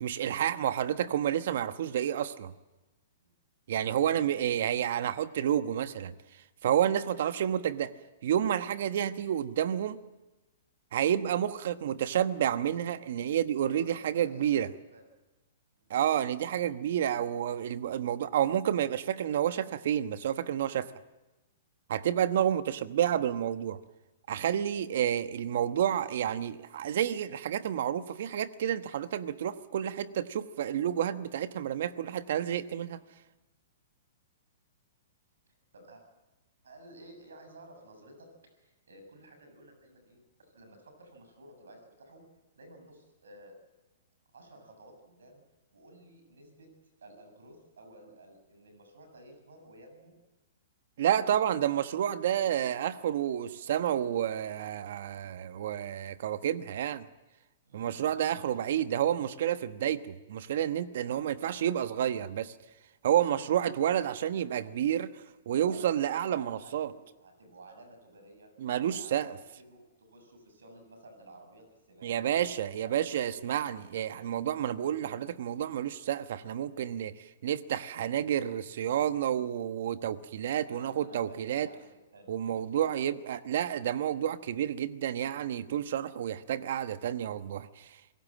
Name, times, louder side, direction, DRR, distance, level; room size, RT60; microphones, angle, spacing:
voice 1, 0.0-2.5 3.7-6.1 6.6-7.9 8.2-10.0 10.9-14.7 15.9-20.9 21.9-23.8 24.3-33.0 51.0-57.0 57.7-62.5 63.0-66.9 68.6-69.4 72.0-77.2 77.4-81.7 82.3-87.9, right 10 dB, 65° right, 12 dB, 1.2 m, -30 dB
voice 2, 13.7-15.0 15.8-15.9 32.8-33.0 35.7-36.0 36.6-38.3 38.6-40.2 40.5-42.2 42.6-43.6 44.3-45.4 45.7-46.7 47.0-50.1 51.2-51.3 57.6-58.5 61.0-61.3 63.3-63.5 65.5-72.3 72.8-72.9 80.6-83.1, right 1 dB, 85° right, 6 dB, 6.9 m, -53 dB
27.0 x 17.5 x 7.5 m, 1.1 s
hypercardioid pair, 125°, 0 cm